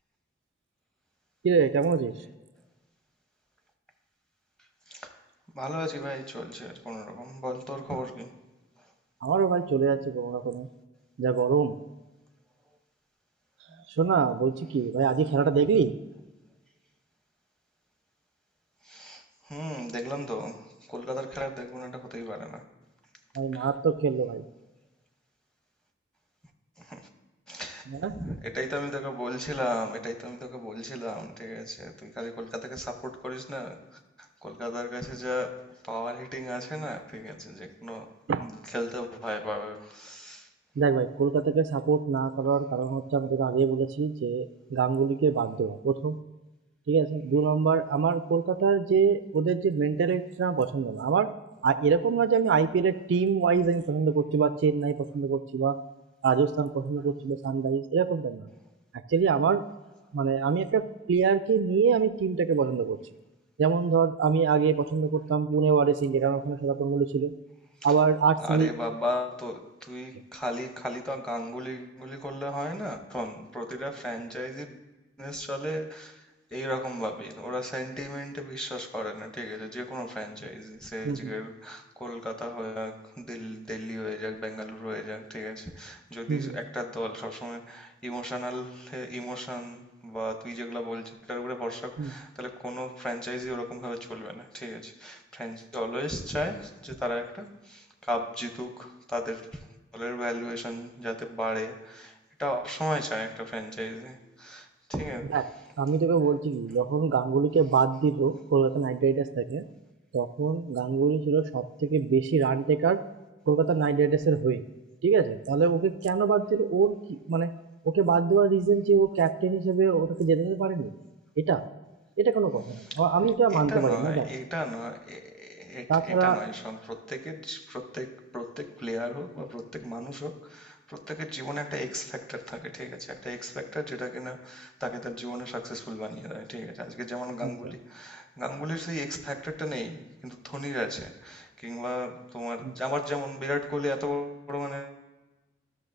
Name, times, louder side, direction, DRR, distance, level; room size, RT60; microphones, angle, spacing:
voice 1, 1.4-2.1 9.2-10.7 11.2-11.7 14.0-15.9 23.4-24.4 27.9-28.1 38.3-38.5 40.8-46.2 46.9-51.3 51.6-55.8 56.2-58.5 59.1-59.6 60.1-63.0 63.6-67.3 67.8-68.7 81.0-81.4 86.3-86.6 92.0-92.1 105.3-105.4 105.8-109.6 110.1-113.0 113.5-114.6 115.0-117.5 117.8-120.9 121.4-121.6 122.2-124.3 125.9-126.4 137.4-137.5 142.6-142.7, right 6 dB, 75° right, 13 dB, 0.3 m, -24 dB
voice 2, 5.5-8.3 15.2-15.6 18.9-22.6 23.5-23.7 26.8-27.0 27.5-33.8 34.2-35.5 35.9-38.1 38.4-40.5 68.3-74.8 75.2-76.2 76.5-99.7 99.9-105.3 122.9-123.0 123.5-144.9, equal, 5° left, 3 dB, 0.7 m, -35 dB
13.5 x 6.4 x 2.6 m, 1.1 s
head